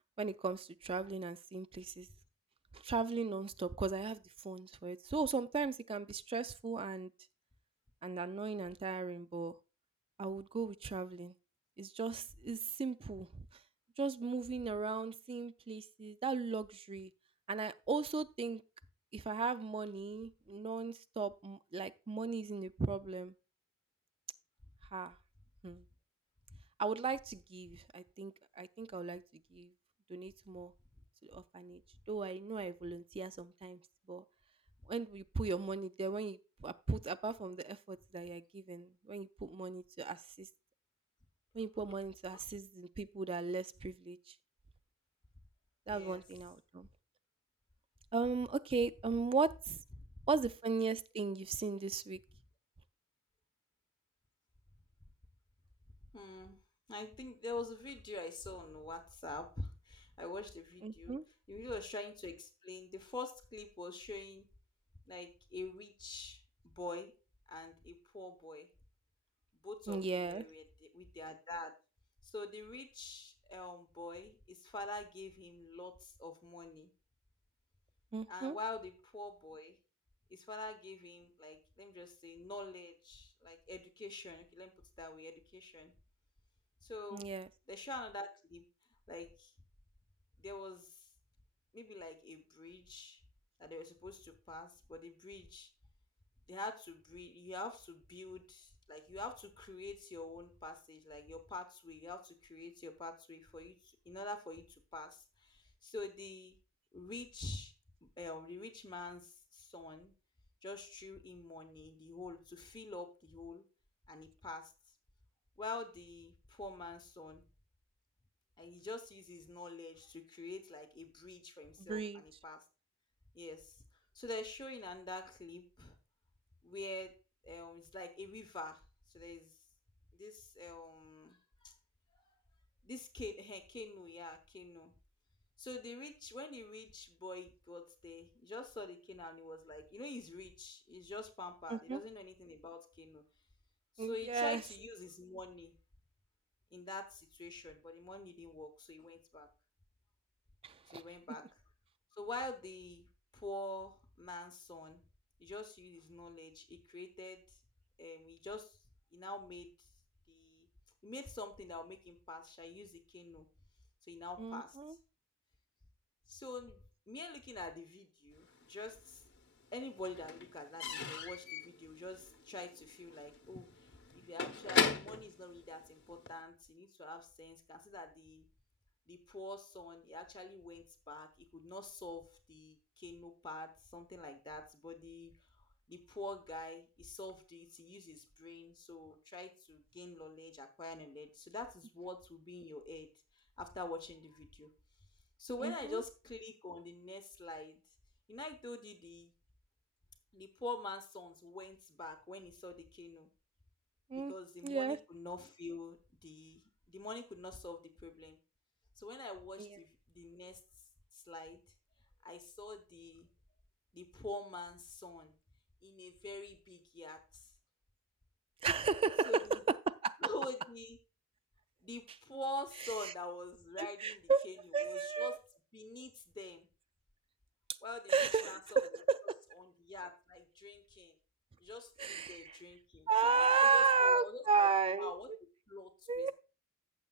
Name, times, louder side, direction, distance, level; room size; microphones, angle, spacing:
voice 1, 0.2-2.1 2.7-7.1 8.0-9.6 10.2-11.3 11.8-13.5 14.0-17.1 17.5-18.6 19.1-23.3 24.9-25.2 25.6-25.8 26.8-29.2 29.5-29.7 30.1-30.7 31.2-31.8 32.1-33.8 34.1-34.2 34.9-40.5 41.5-44.2 45.9-46.9 48.1-49.8 50.3-52.2 60.8-61.2 69.9-70.4 78.1-78.6 87.1-87.5 121.9-122.2 141.7-142.0 144.0-144.6 150.6-151.0 164.4-165.0 195.6-196.0 204.1-204.3 204.6-205.0 209.6-209.8 218.6-219.4 220.0-220.1 223.0-223.1 223.8-224.5 224.7-225.4 228.1-229.4 232.0-232.6 233.1-235.1 236.1-236.3, right 4 dB, 25° right, 0.3 m, -36 dB
voice 2, 45.9-46.2 56.1-56.6 56.9-61.2 61.5-64.5 65.1-67.1 67.5-68.7 69.6-71.7 72.2-76.9 78.3-79.8 80.3-84.7 85.0-85.9 86.8-87.3 87.7-88.6 89.1-89.5 90.4-91.1 91.7-93.2 93.6-95.7 96.5-104.6 104.9-106.6 106.9-107.7 108.0-110.1 110.6-113.6 114.1-114.7 115.6-117.4 118.6-122.6 123.3-123.8 124.1-126.0 126.6-127.1 127.4-128.8 129.1-129.5 130.1-131.7 132.2-132.3 132.8-134.9 135.6-143.2 144.0-145.7 146.7-149.5 150.9-151.5 152.1-153.1 153.3-155.0 155.4-157.6 158.0-158.8 159.1-159.7 160.3-160.7 161.0-163.5 164.1-164.8 166.3-169.2 169.7-173.9 174.1-178.5 179.1-185.3 185.9-194.7 195.4-197.8 198.3-199.3 200.3-203.3 204.1-206.0 206.2-208.4 209.0-210.6 211.1-211.6 212.2-213.3 213.9-215.3 215.8-217.5 219.2-219.6 220.2-221.0 221.8-224.6 224.8-225.4 225.7-226.7 227.8-228.6 228.9-229.0 229.5-231.1 231.6-235.3 235.7-236.3, left 2 dB, 20° left, 0.9 m, -47 dB
Slam / Squeak / Wood, 168.5-169.4 169.6-176.4, left 5 dB, 55° left, 0.9 m, -38 dB
15.0 x 6.9 x 2.3 m
head